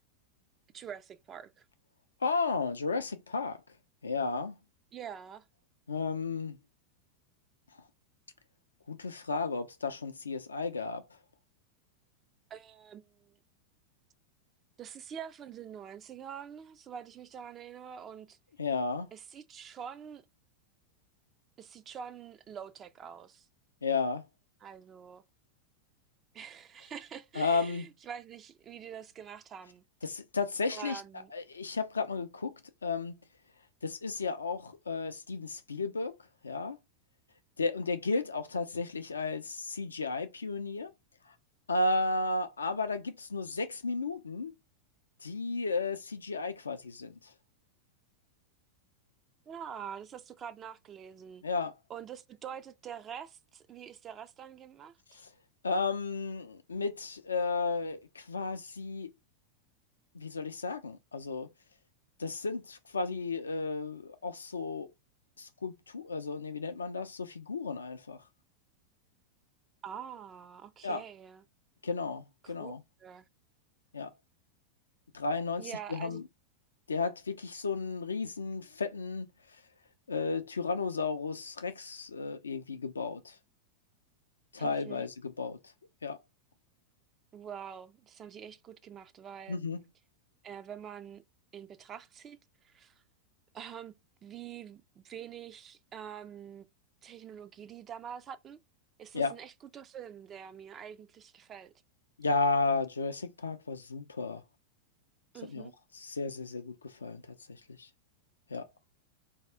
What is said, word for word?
Jurassic Park. Ah, Jurassic Park. Ja. Ja. Ähm, gute Frage, ob es da schon C S I gab. Ähm, Das ist ja von den Neunzigern, soweit ich mich daran erinnere, und Ja, es sieht schon es sieht schon Low-Tech aus. ja. Also, Ähm, ich weiß nicht, wie die das gemacht haben. das tatsächlich, Ähm, äh, ich habe gerade mal geguckt, ähm, das ist ja auch äh, Steven Spielberg, ja. Der, und der gilt auch tatsächlich als C G I-Pionier. Äh, aber da gibt es nur sechs Minuten, die äh, C G I quasi sind. ja, das hast du gerade nachgelesen. Ja, Und das bedeutet, der Rest, wie ist der Rest dann gemacht? ähm, mit äh, quasi, wie soll ich sagen? Also, das sind quasi äh, auch so Skulptur, also, nee, wie nennt man das? So Figuren einfach. Ah, Ja, okay. genau, Cool. genau. Ja. dreiundneunzig, Ja, die also, haben, der hat wirklich so einen riesen, fetten äh, Tyrannosaurus Rex äh, irgendwie gebaut. mhm. Teilweise gebaut. Ja. Wow, das haben die echt gut gemacht, weil Mhm. äh, wenn man in Betracht zieht, ähm, wie wenig ähm, Technologie die damals hatten, ist das ein Ja. echt guter Film, der mir eigentlich gefällt. Ja, Jurassic Park war super. Das hat mir Mhm. auch sehr, sehr, sehr gut gefallen, tatsächlich. Ja.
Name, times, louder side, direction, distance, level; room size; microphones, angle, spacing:
voice 1, 0.7-1.6 4.9-5.5 12.5-13.4 14.8-18.4 19.1-20.2 21.6-23.5 24.6-25.2 26.3-29.8 30.7-31.3 49.5-51.4 51.9-55.2 69.8-71.4 72.4-72.7 73.0-73.2 75.6-76.2 84.6-85.1 87.3-89.6 90.4-91.2 91.5-92.4 92.6-93.0 93.5-93.9 94.2-96.7 97.0-98.6 99.0-101.7 105.3-105.7, right 8 dB, 25° right, 0.3 m, -45 dB
voice 2, 2.2-3.6 4.0-4.5 5.9-6.6 8.9-11.0 18.6-19.1 23.8-24.2 27.4-27.8 30.0-31.0 31.3-32.5 32.8-33.2 33.8-36.2 36.4-36.8 37.6-40.9 41.3-41.4 41.7-44.5 45.2-47.3 51.4-51.8 55.1-55.3 55.6-59.1 60.1-61.5 62.2-64.9 65.4-68.2 70.8-71.0 71.8-72.8 73.9-74.1 75.1-76.2 76.9-79.6 80.1-83.4 84.5-85.7 86.0-86.2 89.5-89.8 99.1-99.3 102.2-104.4 105.5-107.9 108.5-108.7, left 4 dB, 75° left, 0.3 m, -33 dB
3.4 x 2.3 x 3.3 m
figure-of-eight pair, 90°, 0 cm